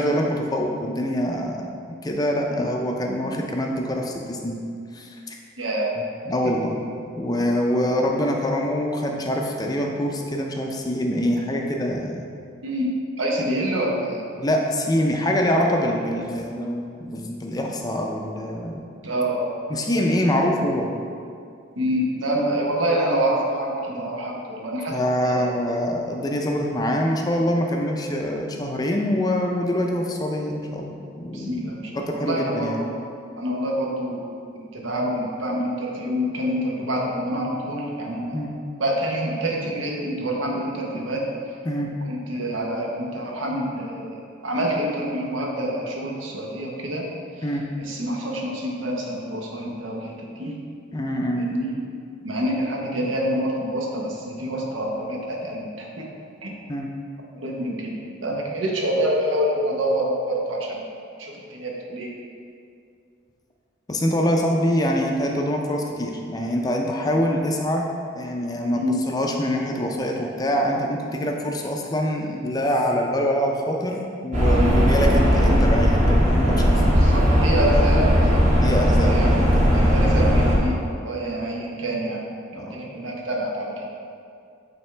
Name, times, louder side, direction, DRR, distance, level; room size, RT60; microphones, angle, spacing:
voice 1, 0.0-4.6 4.9-5.4 6.3-6.8 7.2-12.3 14.4-18.8 19.7-20.9 24.9-31.7 32.0-32.8 38.3-38.5 41.7-41.9 47.4-47.7 50.9-51.5 56.7-56.9 63.9-67.8 68.1-76.7 78.6-79.4 82.5-82.8, equal, 20° left, 1 dB, 0.4 m, -24 dB
voice 2, 5.6-5.9 12.6-12.9 13.2-14.2 19.0-19.5 21.7-25.0 25.2-25.5 31.3-32.9 33.4-34.3 34.7-38.4 38.8-41.2 42.0-47.1 47.4-47.5 47.8-50.5 51.4-51.8 52.2-56.1 56.4-56.5 57.3-60.8 61.2-62.1 68.7-68.9 74.6-74.8 77.0-82.2 82.5-83.9, right 1 dB, 90° right, -1 dB, 1.0 m, -27 dB
sound 1, 74.3-80.6, equal, 40° right, 1.1 m, -18 dB
8.7 x 3.5 x 3.3 m, 2.4 s
head